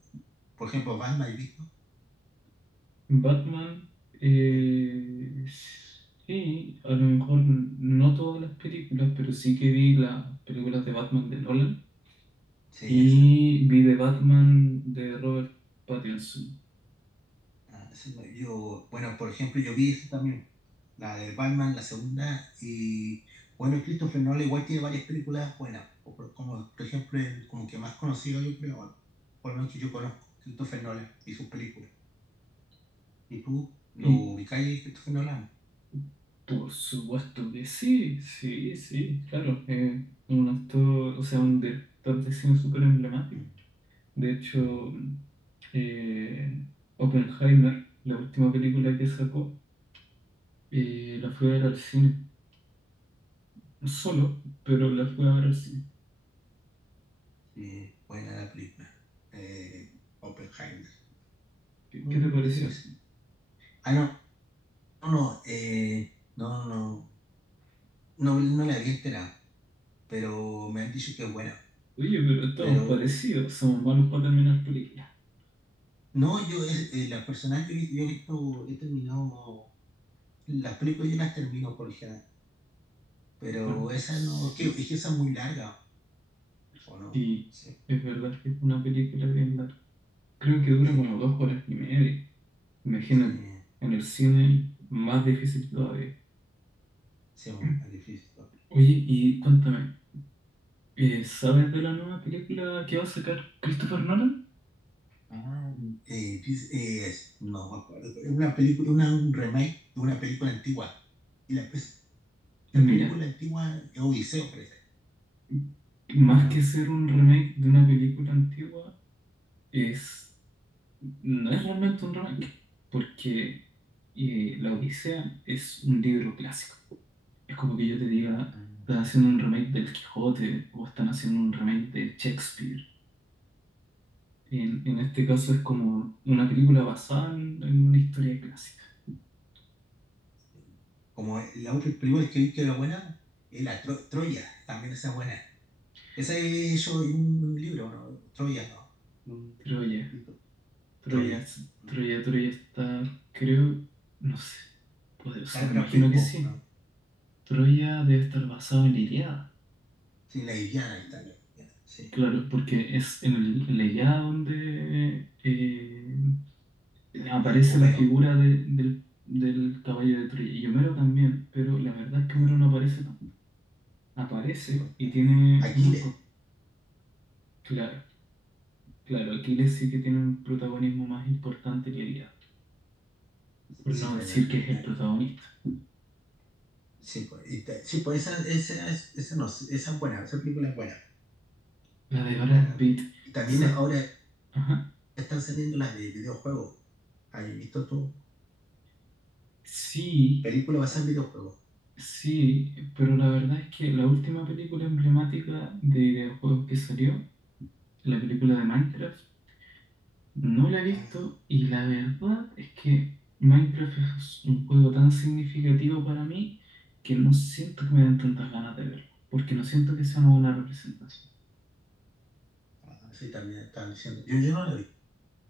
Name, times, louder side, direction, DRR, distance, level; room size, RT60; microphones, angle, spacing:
voice 1, 0.6-1.5 4.5-4.6 12.7-13.0 17.7-20.4 21.0-25.8 26.2-28.9 29.4-30.1 30.5-31.8 33.3-33.7 33.9-35.4 43.3-43.4 44.5-44.7 57.6-58.9 59.3-59.9 60.2-60.9 62.0-62.8 63.6-64.1 65.0-66.0 66.4-67.0 68.2-69.3 70.1-71.6 72.6-73.1 76.1-79.6 80.5-82.2 83.4-85.7 86.9-87.2 90.9-91.0 93.2-93.5 97.4-98.5 105.3-110.9 111.5-111.9 112.7-114.7 116.3-116.5 128.5-128.8 140.5-140.6 141.2-143.1 143.5-145.4 146.2-148.8 149.3-149.5 150.1-150.2 151.1-151.4 155.5-156.5 160.3-162.1 167.4-168.0 174.6-175.2 175.6-176.0 183.9-184.4 184.7-184.8 187.0-191.0 192.3-192.8 193.3-194.0 195.2-196.7 197.3-198.2 200.4-201.5 210.9-211.0 223.0-224.8, equal, 5° left, -6 dB, 0.8 m, -31 dB
voice 2, 3.1-3.9 4.2-6.0 6.3-11.8 12.9-15.5 15.9-16.6 34.0-34.3 35.9-36.1 36.5-43.5 44.2-45.2 45.7-46.7 47.0-49.5 50.7-52.3 53.8-55.9 61.9-62.7 72.0-75.1 83.7-84.7 87.1-87.4 87.9-89.7 90.4-92.2 92.8-93.4 93.8-96.1 97.6-97.8 98.7-100.2 101.0-104.4 112.7-113.2 115.5-115.7 116.1-118.9 119.7-120.2 121.0-122.5 122.9-123.6 124.1-126.6 127.5-128.5 128.9-132.8 134.5-139.2 145.9-146.2 149.6-150.1 151.1-151.4 151.9-153.8 154.2-154.6 155.2-156.5 157.5-159.5 162.1-166.4 167.1-169.0 169.3-173.2 174.2-176.1 177.6-178.0 179.1-182.3 183.8-185.8 192.1-193.1 193.5-193.8 194.5-194.9 199.6-200.5 202.0-207.3 208.0-209.2 210.3-213.1 213.4-216.5 217.0-219.0 219.3-221.2, right 1 dB, 30° right, -2 dB, 0.6 m, -25 dB
2.4 x 2.3 x 2.4 m, 0.35 s
head